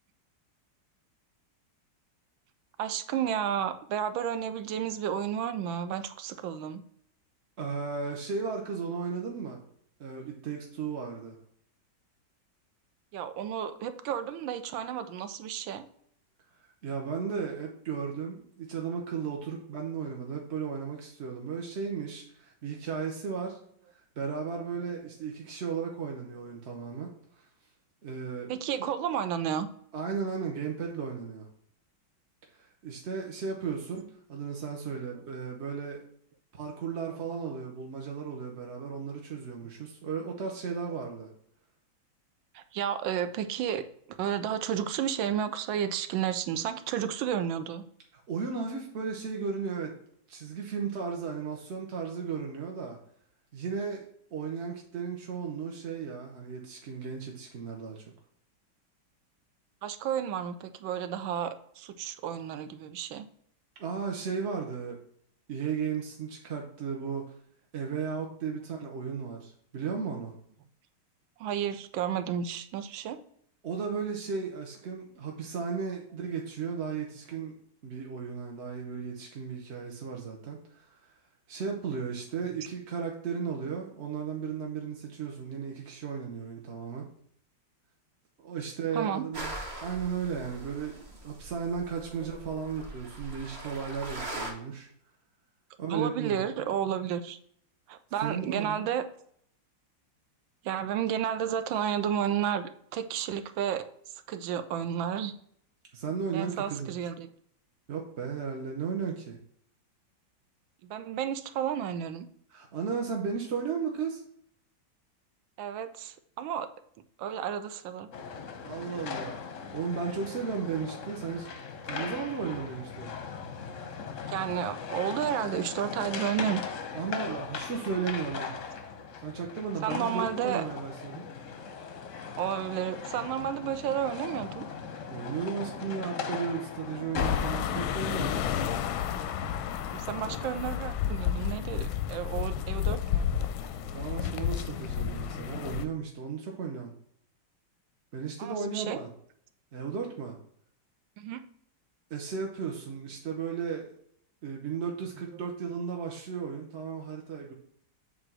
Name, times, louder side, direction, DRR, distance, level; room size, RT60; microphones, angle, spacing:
voice 1, 2.8-6.8 13.1-15.9 28.5-29.7 37.3-37.6 42.5-47.8 59.8-63.3 71.4-73.2 88.9-89.5 92.1-92.2 95.9-97.4 97.9-99.0 100.6-103.8 104.3-105.3 106.3-107.3 110.8-112.3 115.6-116.7 117.2-118.1 124.3-126.6 129.8-130.6 132.4-134.6 139.9-143.3 148.4-149.0 151.2-151.4, right 9 dB, 85° right, 10 dB, 1.4 m, -32 dB
voice 2, 7.6-9.6 10.0-11.4 16.8-23.6 24.2-27.1 28.0-28.5 29.9-31.5 32.5-36.0 36.5-41.3 48.1-49.9 50.3-53.0 53.5-54.1 54.3-58.0 63.8-65.0 65.5-67.4 67.7-70.3 73.6-77.6 77.8-81.0 81.5-87.1 88.4-89.4 89.8-94.9 95.8-96.4 98.2-98.9 105.9-106.9 107.9-109.4 112.5-114.2 118.6-119.4 119.7-121.5 121.8-123.1 126.9-128.6 129.2-131.3 135.1-138.5 143.9-146.9 148.1-149.1 149.7-150.4 152.1-153.9 154.4-157.5, right 6 dB, 50° right, 0 dB, 0.8 m, -35 dB
sound 1, 89.3-94.5, right 1 dB, 30° right, 1.1 m, -41 dB
sound 2, 118.1-138.0, left 6 dB, 60° left, 0.8 m, -39 dB
sound 3, 137.2-145.9, left 9 dB, 90° left, 1.4 m, -31 dB
7.7 x 2.8 x 6.0 m, 0.66 s
omnidirectional pair, 2.1 m